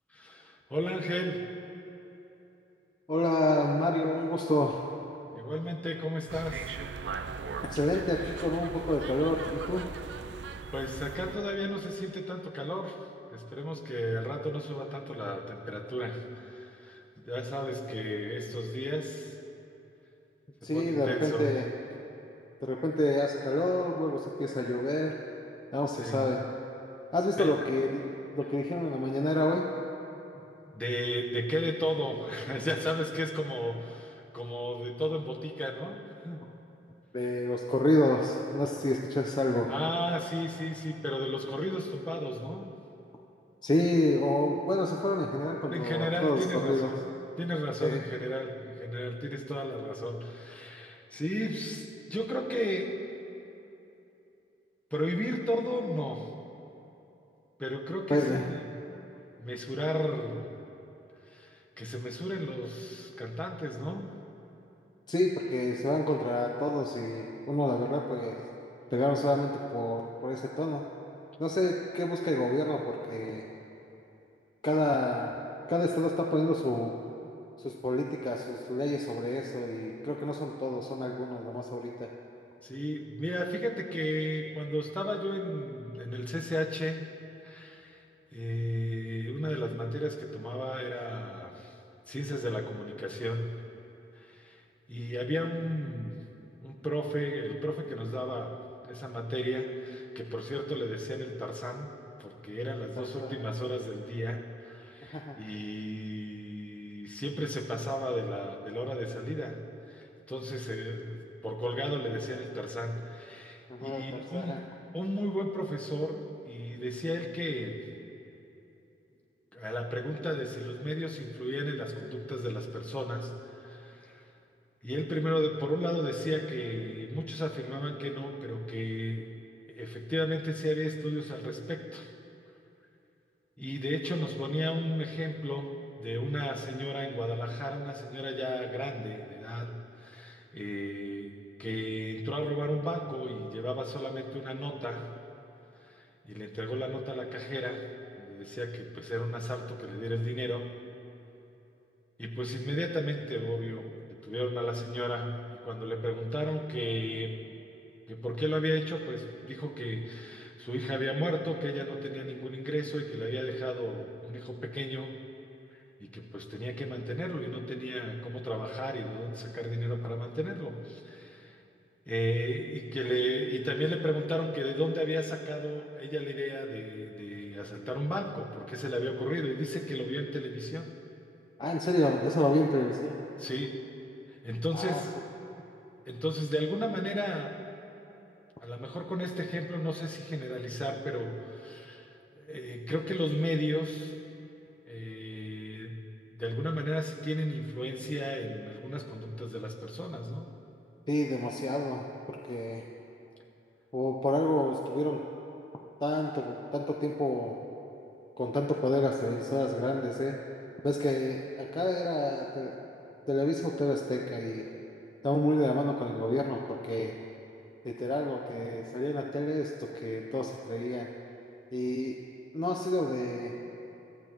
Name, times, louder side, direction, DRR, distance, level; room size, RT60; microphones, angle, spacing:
voice 1, 0.1-1.4 5.3-6.8 10.7-13.0 13.3-19.3 20.7-21.5 26.0-26.3 27.4-27.7 30.3-30.5 30.7-36.4 39.7-42.7 45.7-47.0 47.4-53.0 54.9-56.3 57.6-58.6 59.4-60.5 61.2-64.1 82.6-87.0 87.4-88.0 88.3-91.8 92.1-93.5 94.1-94.6 94.9-96.1 96.6-101.9 102.2-109.6 109.9-117.8 119.5-123.3 123.6-124.2 124.8-129.3 129.7-132.1 133.6-145.1 145.8-147.9 148.2-150.7 152.2-154.0 154.2-157.3 158.1-165.2 165.7-171.6 172.1-180.9 183.4-183.8 184.4-185.2 186.1-187.5 188.6-192.1 192.3-194.2 194.8-196.0 196.3-200.5, equal, 10° left, -1 dB, 1.0 m, -34 dB
voice 2, 3.1-4.8 7.7-9.9 20.6-21.6 22.6-25.1 25.7-26.4 27.1-27.9 28.3-29.7 37.1-39.7 43.6-46.9 47.8-48.0 58.1-58.4 65.1-68.4 68.9-70.8 71.4-73.4 74.6-75.3 75.7-76.9 77.6-82.1 103.2-103.4 105.0-105.4 113.7-114.6 181.6-183.2 184.7-185.0 201.1-202.8 203.9-205.2 206.0-207.5 208.4-210.4 210.8-212.8 213.3-214.6 215.2-217.1 217.8-219.7 220.0-221.1 221.7-222.1 222.5-223.5, left 1 dB, 25° left, 0 dB, 0.6 m, -29 dB
sound 1, 6.3-11.4, right 5 dB, 85° right, 0.4 m, -39 dB
26.5 x 13.5 x 3.0 m, 2.9 s
head